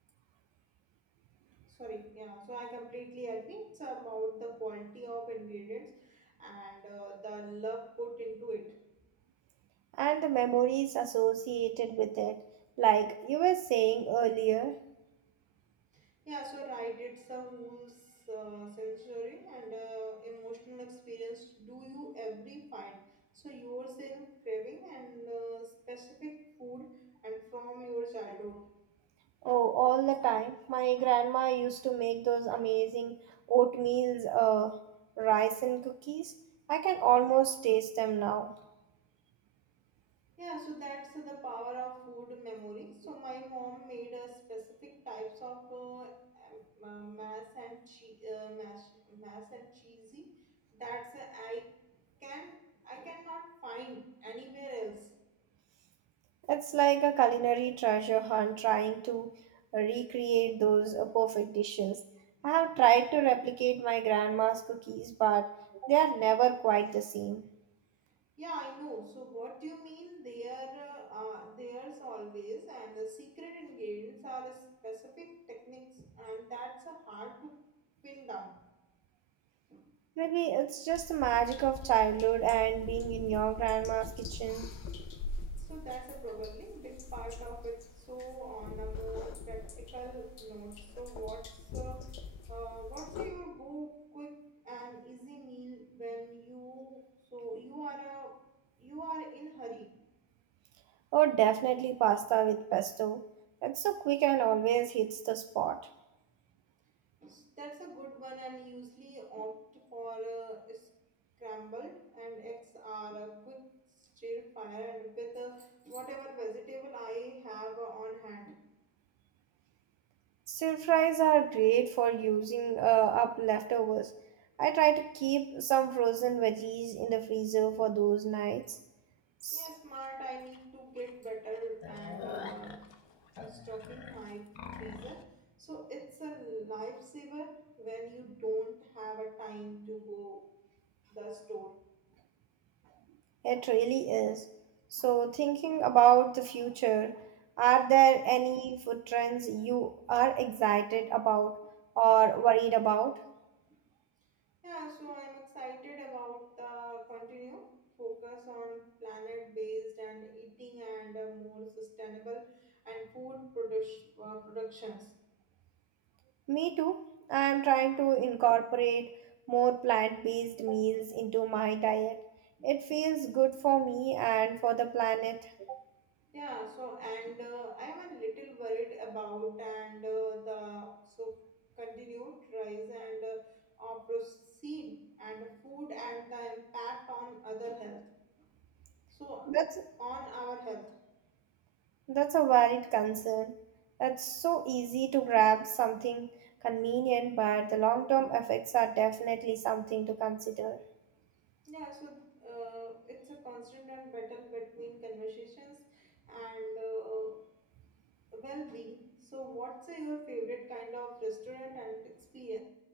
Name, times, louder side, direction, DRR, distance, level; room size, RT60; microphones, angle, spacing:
voice 1, 1.7-8.8 15.9-28.7 40.4-50.3 50.7-51.7 52.2-55.1 68.4-77.5 78.0-78.6 79.7-79.8 85.6-92.2 92.5-98.4 98.8-99.9 107.2-110.9 111.4-113.7 114.0-118.6 129.5-132.9 133.3-135.3 135.6-140.5 141.1-141.7 148.2-148.3 152.0-152.1 154.6-157.7 158.0-165.1 168.2-168.3 170.5-170.6 172.6-172.7 176.3-181.4 181.8-188.1 188.4-188.5 189.1-189.6 190.0-191.0 201.6-207.4 208.3-212.6, right 2 dB, 15° right, 0 dB, 2.3 m, -43 dB
voice 2, 10.0-12.4 12.8-14.8 29.4-33.2 33.5-34.8 35.2-36.3 36.7-38.5 56.5-59.3 59.7-62.0 62.4-65.5 65.8-67.4 80.2-84.7 101.1-103.2 103.6-105.8 120.5-124.1 124.6-128.8 129.4-129.7 143.4-144.5 144.9-147.2 147.6-151.6 152.0-153.2 166.5-167.0 167.3-169.1 169.5-172.2 172.6-175.8 189.5-189.6 192.1-193.5 194.0-196.3 196.6-200.8, right 12 dB, 65° right, 10 dB, 0.5 m, -28 dB
sound 1, 80.9-93.3, left 4 dB, 85° left, 1.2 m, -43 dB
sound 2, 129.9-130.1 130.5-130.6 131.0-131.1 131.5-135.2, left 7 dB, 60° left, 1.1 m, -45 dB
17.0 x 7.1 x 3.6 m, 1.0 s
cardioid pair, 115°, 48 cm